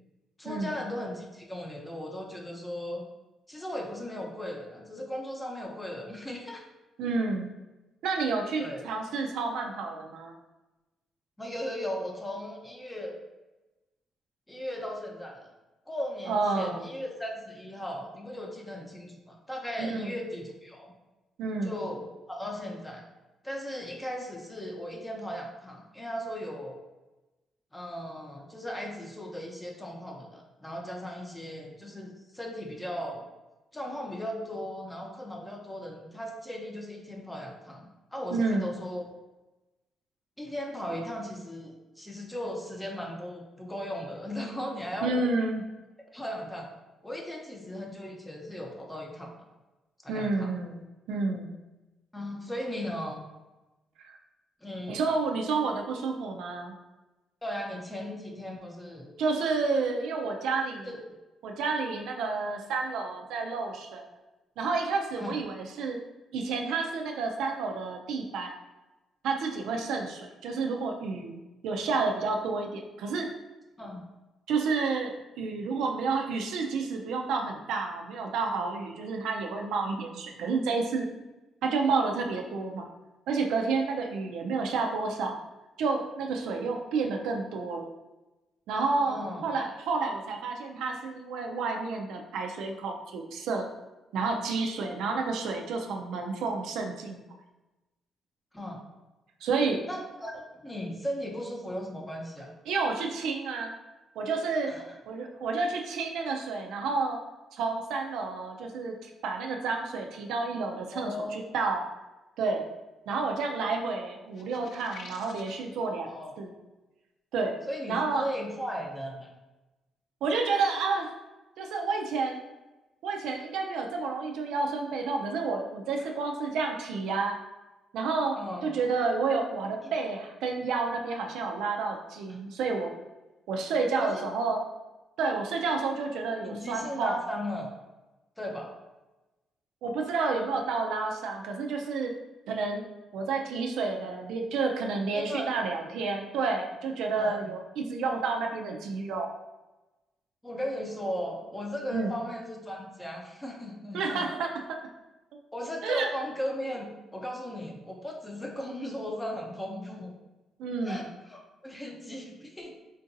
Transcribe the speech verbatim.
出家人嗯都很积极跟我联络，我都觉得说，其实我也不是没有贵人啊，只是工作上没有贵人。嗯，那你有去对，尝试超慢跑了吗？哦，有有有，我从一月一月到现在了。过年前一哦，月三十一号，你不觉得我记得很清楚吗？大概一月嗯底左右嗯就跑到现在。但是一开始是我一天跑两趟，因为他说有嗯、呃就是癌指数的一些状况的人，然后加上一些就是身体比较状况比较多，然后困扰比较多的人，他建议就是一天跑两趟。啊，我是觉得嗯说一天跑一趟，其实其实就时间蛮不不够用的，然后你还要嗯跑两趟。我一天其实很久以前是有跑到一趟的，啊两趟。嗯嗯，啊，所以你呢？你说你说我的不舒服吗？对啊，你前几天不是就是因为我家里是我家里那个三楼在漏水，然后一开始我以嗯为是以前它是那个三楼的地板，它自己会渗水，就是如果雨有下的比较多一点，可是嗯就是雨如果没有雨势，即使不用到很大哦，没有到豪雨，就是它也会冒一点水。可是这一次它就冒的特别多嘛，而且隔天那个雨也没有下多少，就那个水又变得更多了。然后后嗯来后来我才发现，它是因为外面的排水孔阻塞，然后积水，然后那个水就从门缝渗进来，嗯，所以那跟你身体不舒服有什么关系啊？因为我去清啊，我就是我就我就去清那个水，然后从三楼就是把那个脏水提到一楼的厕所去哦倒，对，然后我这样来回五六趟，然后连续做两哦，次，对，所以你是然后累坏了啦。我就觉得啊，就是我以前我以前应该没有这么容易就腰酸背痛，可是我我这次光是这样提呀、然后就嗯，觉得我有我的背跟腰那边好像有拉到筋，所以我我睡觉的时可是候，对我睡觉的时候就觉得有你急性拉酸痛，伤了，对吧？我不知道有没有到拉伤，可是就是可能我在提水的连就可能连续那因为两天，对，就觉得嗯，有一直用到那边的肌肉，我跟你说，我这个嗯，方面是专家，我是各方各面。我告诉你，我不只是工作上很丰富，嗯。我连疾病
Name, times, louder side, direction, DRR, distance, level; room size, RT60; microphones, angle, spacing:
voice 1, 0.4-3.0 3.5-6.6 8.6-8.8 11.4-13.2 14.5-15.5 15.9-20.9 21.6-23.0 23.4-26.8 27.7-33.2 33.7-39.0 40.4-45.3 46.1-46.7 47.0-49.3 50.0-50.5 52.1-53.3 54.6-55.0 57.4-59.1 60.8-61.0 65.2-65.4 73.8-74.0 89.1-89.5 98.5-98.8 99.9-102.5 104.7-104.8 110.9-111.5 116.1-116.4 117.7-119.3 126.0-126.1 128.3-128.7 129.8-129.9 134.0-134.3 136.4-137.7 138.4-138.7 145.1-145.5 147.1-147.5 150.4-154.2 155.5-160.1 160.8-162.7, equal, 10° left, 0 dB, 0.6 m, -37 dB
voice 2, 7.0-7.5 8.0-10.4 16.3-16.9 19.8-20.1 21.4-21.8 38.3-38.7 45.0-45.6 50.1-50.8 51.1-51.6 54.0-54.2 54.9-56.7 59.2-60.9 61.4-64.1 64.6-66.0 66.3-68.5 69.2-71.4 71.6-73.3 74.5-75.1 75.4-81.1 81.6-82.9 83.3-85.4 85.8-87.9 88.7-93.7 94.1-97.2 99.4-99.8 102.7-103.7 104.2-104.7 105.1-107.2 107.5-111.8 112.4-112.7 113.1-116.1 116.4-116.5 117.3-117.6 117.9-118.3 120.2-121.1 121.6-122.4 123.0-127.3 127.9-128.4 128.6-132.9 133.5-134.6 135.2-137.2 139.8-142.1 142.5-142.8 143.1-149.3 151.9-152.2 153.9-154.5 155.8-156.1 160.6-161.1, right 4 dB, 85° right, 2 dB, 0.4 m, -30 dB
sound 1, 114.3-115.7, left 4 dB, 65° left, 0.4 m, -48 dB
3.7 x 2.5 x 2.6 m, 1.1 s
cardioid pair, 90°, 0 cm